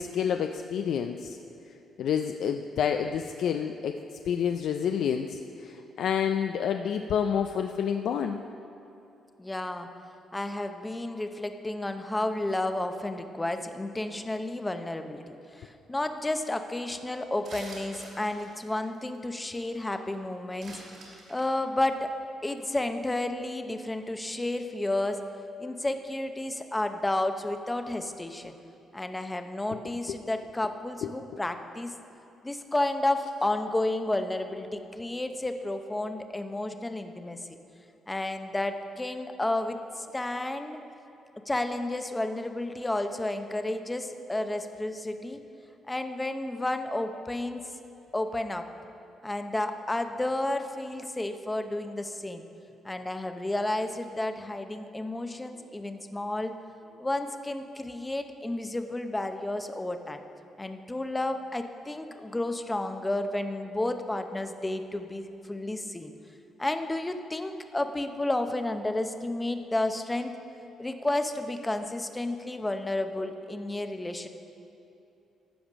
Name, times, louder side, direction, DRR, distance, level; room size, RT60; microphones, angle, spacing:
voice 1, 0.0-1.4 2.0-4.0 4.3-8.4 30.1-30.2 31.0-31.1, left 8 dB, 70° left, 6 dB, 0.4 m, -29 dB
voice 2, 9.4-9.9 10.3-20.8 21.3-22.1 22.4-25.3 25.6-28.5 28.9-32.0 32.4-37.4 38.1-40.8 41.5-45.4 45.9-47.7 48.1-48.7 49.2-52.4 52.8-56.5 57.0-60.2 60.6-66.1 66.6-70.4 70.8-74.3, left 1 dB, 15° left, 8 dB, 0.7 m, -31 dB
sound 1, 17.4-19.6 20.6-21.5 21.8-22.0 22.6-22.7 22.9-23.1 23.4-23.5, right 2 dB, 60° right, 2.7 m, -47 dB
14.0 x 5.1 x 6.1 m, 2.8 s
cardioid pair, 90°, 0 cm